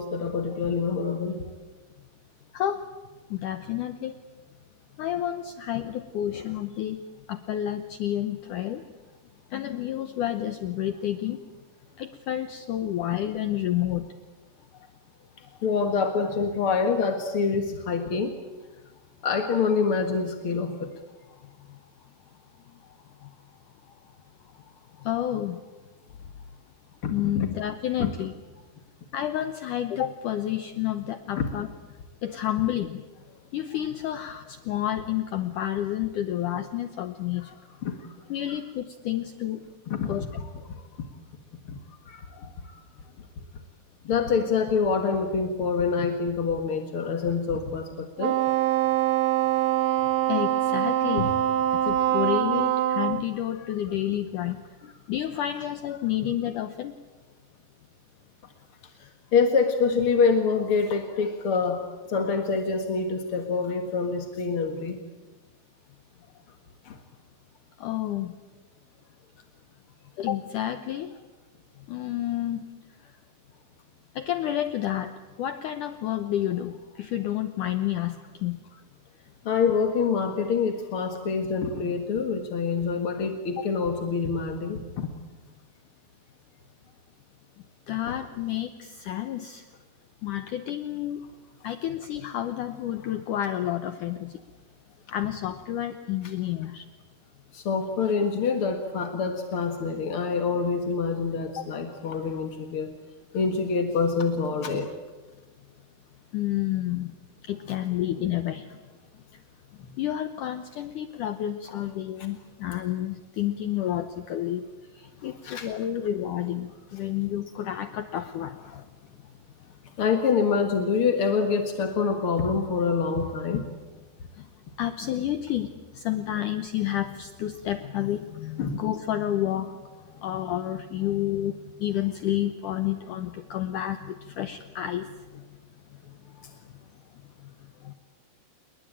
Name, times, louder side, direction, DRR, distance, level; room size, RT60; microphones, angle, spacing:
voice 1, 0.0-1.4 15.4-18.3 19.2-20.9 27.0-27.5 28.0-28.1 31.4-31.5 37.8-38.1 39.9-40.2 41.0-41.1 41.7-41.8 42.0-42.8 44.0-48.4 51.2-51.3 59.0-65.0 66.8-67.0 79.4-85.1 88.1-88.2 97.5-102.9 103.3-104.9 109.8-109.9 115.2-115.7 120.0-123.6 128.6-128.8 136.4-136.5, left 5 dB, 50° left, 5 dB, 1.7 m, -26 dB
voice 2, 2.5-2.9 3.3-4.1 5.0-7.0 7.3-8.8 9.5-11.4 12.0-14.1 21.7-21.8 23.2-23.3 25.0-25.6 27.1-28.3 29.1-31.7 32.2-33.0 33.5-37.5 38.3-39.6 40.1-40.3 50.3-51.3 51.7-54.6 55.1-57.0 67.8-68.3 70.2-71.1 71.9-72.7 74.1-78.8 83.6-83.7 87.9-89.7 90.2-91.2 91.6-94.4 95.1-96.9 101.6-101.7 106.3-107.1 107.4-108.7 110.0-114.7 114.9-118.9 124.4-124.5 124.8-129.9 130.2-135.4 137.4-137.5 137.8-137.9, left 12 dB, 70° left, 10 dB, 2.0 m, -30 dB
Wind instrument woodwind instrument, 48.2-53.3, right 13 dB, 65° right, 2.6 m, -24 dB
28.0 x 21.5 x 8.9 m, 1.2 s
omnidirectional pair, 4.7 m